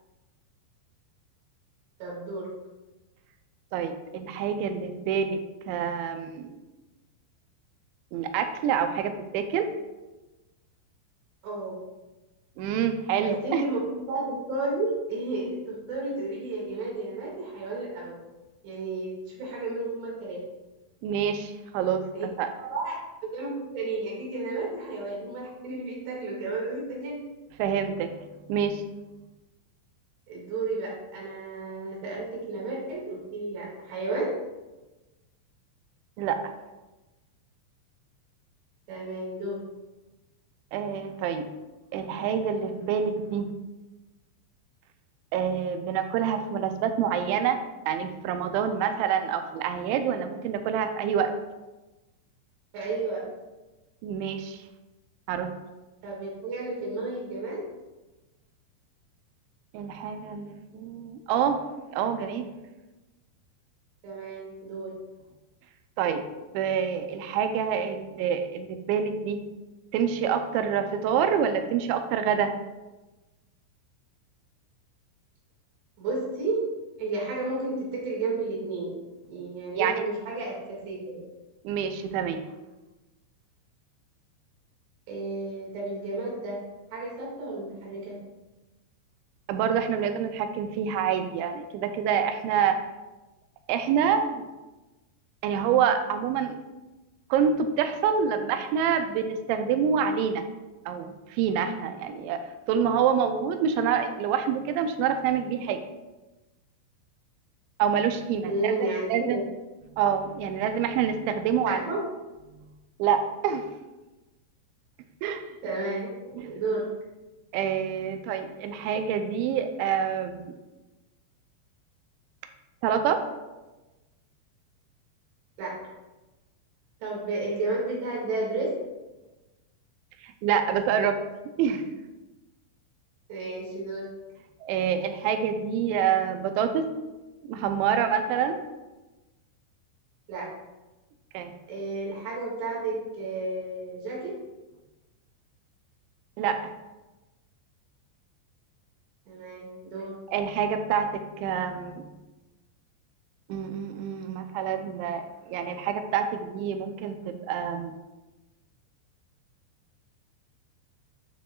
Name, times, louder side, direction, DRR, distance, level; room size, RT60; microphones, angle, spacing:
voice 1, 2.0-2.5 11.4-11.8 13.2-18.2 18.6-20.4 22.1-22.3 22.6-27.2 30.3-34.3 38.9-39.6 52.7-53.2 56.0-57.7 64.0-64.9 76.0-76.6 77.0-78.9 79.3-81.2 85.1-86.6 86.9-88.1 108.4-109.4 111.6-112.0 115.6-116.9 125.6-125.7 127.0-128.7 133.3-134.1 140.3-140.5 141.7-144.3 149.3-150.1, right 2 dB, 65° right, -4 dB, 4.0 m, -32 dB
voice 2, 3.7-5.4 5.7-6.5 8.1-9.7 12.6-13.6 21.0-22.0 22.4-22.5 27.6-28.1 28.5-28.8 36.2-36.4 40.7-41.5 41.9-43.5 45.3-47.6 47.9-51.3 54.0-54.6 55.3-55.5 59.7-61.6 61.9-62.5 66.0-66.3 66.5-69.4 69.9-72.5 79.8-80.0 81.6-82.4 89.5-92.8 93.7-94.5 95.4-96.6 97.3-100.4 100.9-102.4 102.7-105.8 107.8-109.4 110.0-111.8 113.0-113.7 115.2-115.4 117.5-120.6 122.8-123.2 130.2-131.2 131.6-131.8 134.6-136.8 137.5-138.6 141.3-141.5 146.4-146.7 150.3-152.1 153.5-157.9, right 7 dB, 85° right, 7 dB, 2.8 m, -27 dB
9.3 x 6.5 x 2.3 m, 1.1 s
omnidirectional pair, 5.4 m